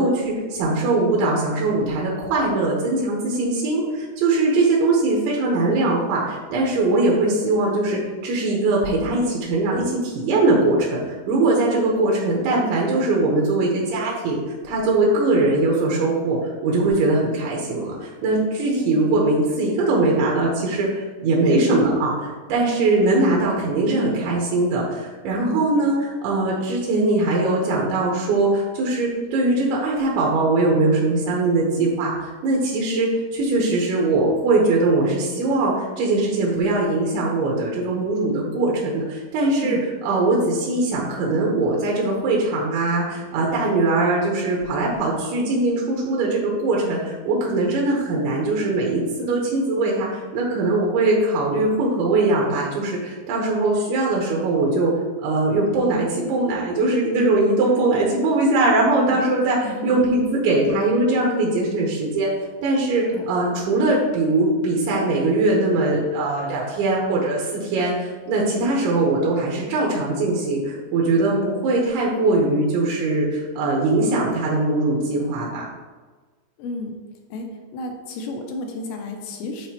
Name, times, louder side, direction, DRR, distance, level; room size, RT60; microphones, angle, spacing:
voice 1, 0.0-26.0 26.2-39.8 40.0-54.9 55.2-62.3 62.6-75.6, right 2 dB, 80° right, -3 dB, 3.3 m, -21 dB
voice 2, 18.8-19.1 25.4-25.7 39.6-39.8 59.0-59.3 59.6-60.0 63.1-63.3 76.6-77.0 77.3-79.7, left 2 dB, 80° left, 2 dB, 2.9 m, -32 dB
10.5 x 4.1 x 2.9 m, 1.3 s
omnidirectional pair, 5.3 m